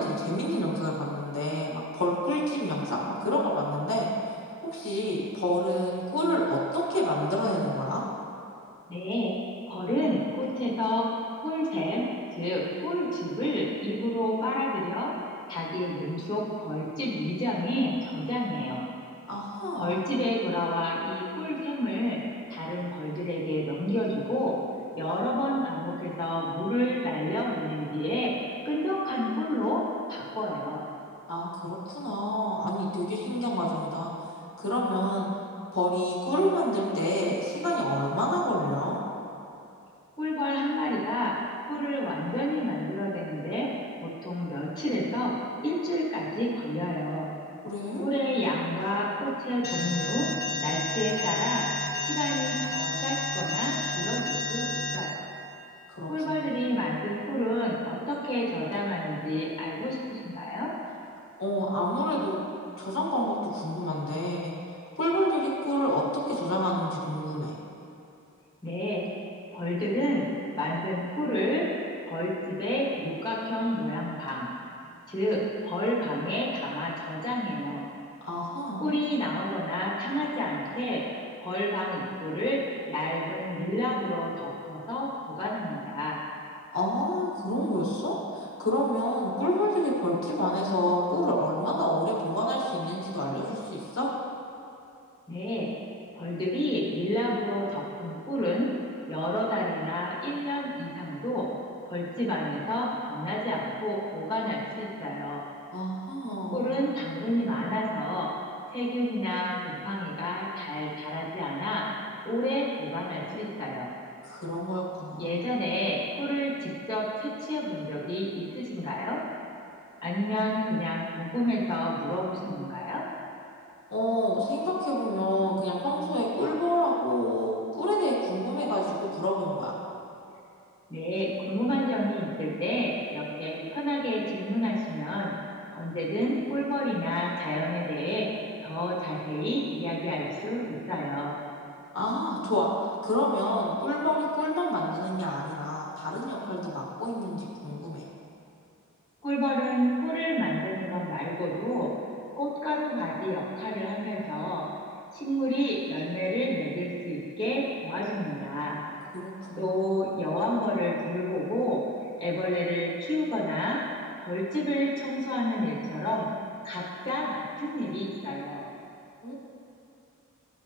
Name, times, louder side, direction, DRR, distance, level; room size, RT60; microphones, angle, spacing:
voice 1, 0.0-4.1 4.6-8.0 19.3-19.9 31.3-34.1 34.6-35.3 35.7-39.0 47.6-48.0 55.9-56.4 61.4-62.4 62.8-64.5 65.0-67.6 78.2-78.8 86.7-94.1 105.7-106.8 114.2-115.5 123.9-129.8 141.9-148.1 159.1-160.1 169.2-169.3, left 1 dB, 70° left, -4 dB, 1.6 m, -28 dB
voice 2, 8.9-9.3 9.7-15.1 15.5-18.8 19.8-22.2 22.5-24.5 24.9-28.3 28.6-29.8 30.1-30.8 40.2-41.3 41.7-43.7 44.0-45.3 45.6-47.3 48.0-50.3 50.6-51.7 52.0-54.7 54.9-55.2 56.1-60.7 68.6-69.1 69.5-70.2 70.5-71.6 72.0-74.5 75.1-77.8 78.8-81.0 81.4-86.2 95.3-95.7 96.1-98.7 99.1-101.4 101.8-105.4 106.5-108.3 108.7-111.8 112.2-113.9 115.1-119.2 120.0-123.0 130.9-135.3 135.7-138.3 138.6-141.3 149.2-151.9 152.4-154.6 155.1-158.8 159.6-161.8 162.2-163.8 164.2-166.3 166.6-168.6, left 1 dB, 20° left, -6 dB, 1.7 m, -30 dB
Alarm, 49.6-55.0, left 3 dB, 45° left, 1.1 m, -31 dB
14.0 x 5.6 x 3.0 m, 2.7 s
head